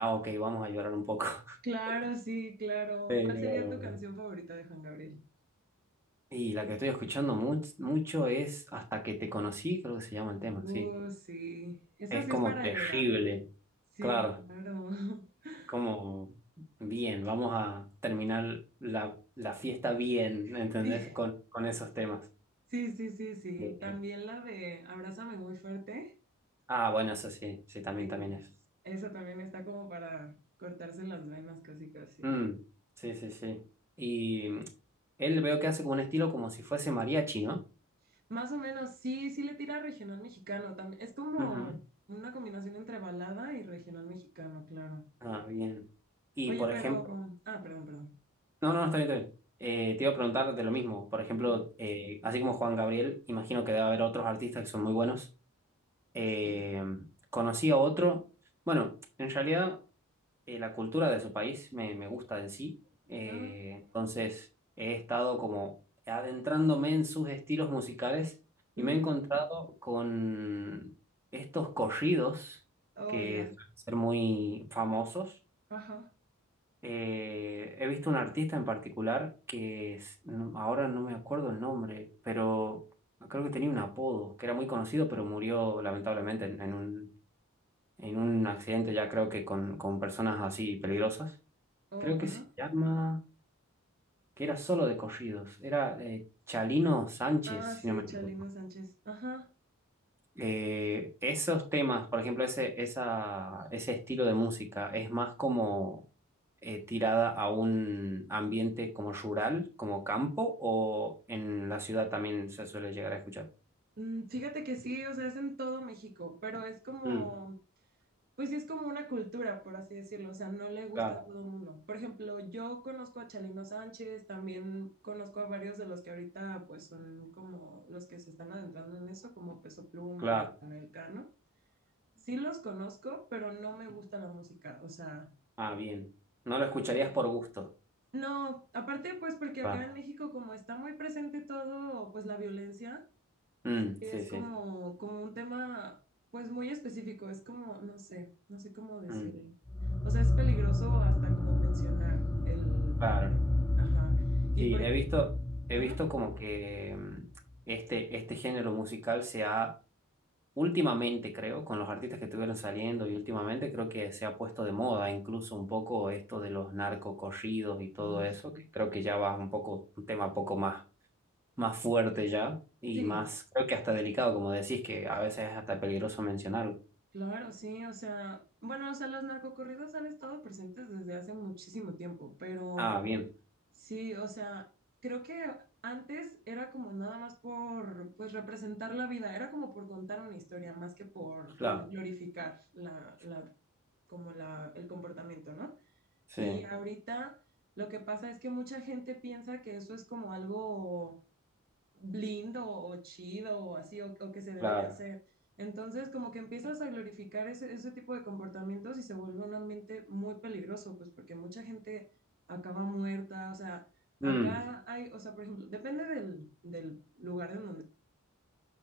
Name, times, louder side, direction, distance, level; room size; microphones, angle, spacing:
voice 1, 0.0-1.6 3.1-3.9 6.3-10.8 12.1-13.4 14.0-14.4 15.7-16.3 16.8-22.2 23.6-23.9 26.7-28.4 32.2-32.6 33.0-33.6 34.0-34.7 35.2-37.6 41.4-41.7 45.2-45.9 46.4-47.0 48.6-49.3 49.6-55.3 56.1-57.1 57.3-58.2 58.7-58.9 59.2-59.8 60.5-62.7 63.1-64.5 64.8-65.7 66.1-68.3 68.8-70.9 71.3-72.6 73.1-73.5 73.9-75.4 76.8-82.8 83.3-87.1 88.0-91.3 92.0-93.2 94.4-96.2 96.5-98.0 100.4-106.0 106.6-113.5 117.0-117.3 120.9-121.2 130.2-130.5 135.6-136.1 136.5-137.7 139.6-139.8 143.6-144.4 149.1-149.3 153.0-153.3 154.6-155.3 155.7-157.2 157.7-159.8 160.6-168.4 168.7-169.8 170.1-170.8 171.6-176.8 182.8-183.3 191.6-191.8 196.3-196.6 204.6-204.9 214.2-214.6, equal, 10° right, 1.4 m, -33 dB
voice 2, 1.6-5.2 10.4-13.1 14.0-15.7 20.8-21.2 22.7-26.1 28.0-28.4 28.8-32.3 38.3-41.7 42.1-45.1 46.5-48.1 51.4-51.5 56.4-56.6 63.2-63.6 68.8-69.1 73.0-73.5 75.7-76.1 91.9-92.4 97.5-99.5 114.0-117.6 118.4-131.3 132.3-135.3 136.9-137.1 138.1-143.0 144.0-146.0 146.3-149.5 150.0-153.4 153.8-154.2 154.6-154.8 155.8-156.0 168.0-168.6 172.9-173.3 177.1-182.9 183.8-184.7 185.0-193.5 194.1-195.8 196.4-197.4 197.8-201.2 201.9-205.2 205.6-212.1 212.5-213.8 214.2-217.8, right 2 dB, 45° right, 1.0 m, -40 dB
sound 1, 149.7-157.0, left 1 dB, 10° left, 0.4 m, -29 dB
7.5 x 4.6 x 4.4 m
head